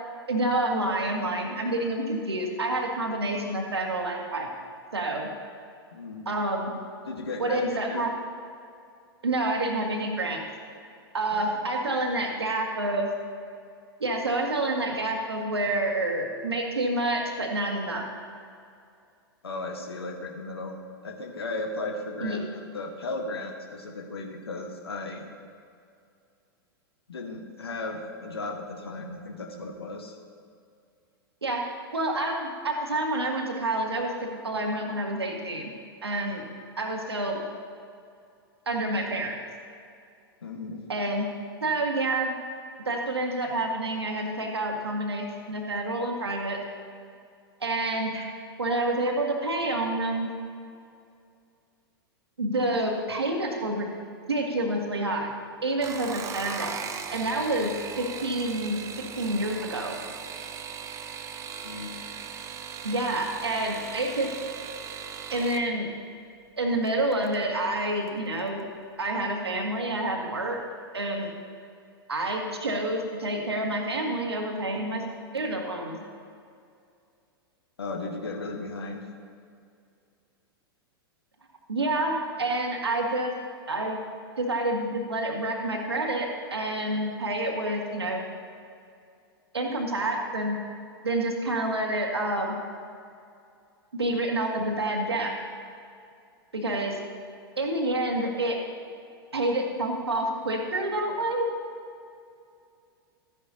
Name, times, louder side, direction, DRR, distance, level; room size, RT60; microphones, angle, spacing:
voice 1, 0.3-4.5 4.9-5.3 6.2-6.7 7.4-8.1 9.2-10.4 11.1-13.1 14.0-18.1 22.2-22.4 31.4-31.6 31.9-35.7 36.0-36.4 36.8-37.4 38.6-39.4 40.9-41.3 41.6-42.3 42.8-46.6 47.6-48.3 48.6-50.3 52.4-53.9 54.3-55.3 55.6-56.7 57.1-60.0 62.8-64.3 65.3-65.9 66.6-68.7 69.0-70.6 70.9-71.3 72.1-75.0 75.3-76.0 81.7-83.3 83.7-84.0 84.4-88.2 89.5-90.6 91.0-92.6 93.9-95.3 96.5-97.0 97.6-98.6 99.3-101.5, right 1 dB, 85° right, 1 dB, 1.6 m, -28 dB
voice 2, 5.9-6.2 7.0-8.0 11.3-11.5 19.4-20.8 21.0-25.2 27.1-30.1 40.4-40.8 61.6-61.9 77.8-79.1, left 2 dB, 80° left, 3 dB, 1.4 m, -35 dB
sound 1, 55.7-65.7 66.9-67.4 67.8-68.2 68.5-68.6, right 7 dB, 25° right, 0.6 m, -39 dB
13.5 x 9.9 x 2.8 m, 2.4 s
figure-of-eight pair, 100°, 13 cm